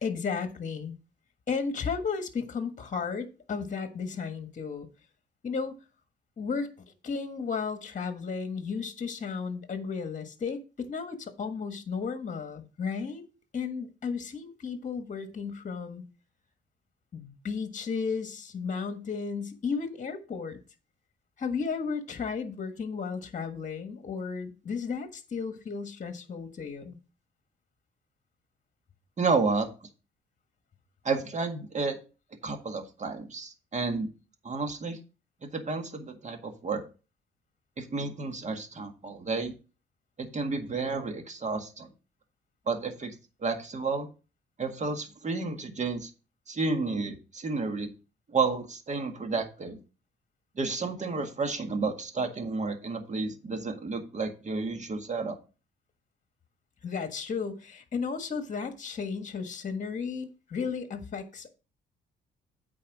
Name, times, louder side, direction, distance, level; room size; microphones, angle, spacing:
voice 1, 0.0-1.0 1.5-4.9 5.4-5.7 6.4-6.7 7.0-13.2 13.5-16.0 17.1-20.6 21.4-27.0 56.8-61.5, left 5 dB, 40° left, 1.4 m, -34 dB
voice 2, 29.2-29.7 31.0-32.0 32.4-34.1 34.4-35.0 35.4-36.8 37.8-39.5 40.2-41.9 42.7-43.2 43.4-44.1 44.6-46.1 46.5-47.9 48.3-49.8 50.6-55.4, right 4 dB, 35° right, 1.8 m, -31 dB
8.5 x 4.7 x 6.1 m
cardioid pair, 90°, 20 cm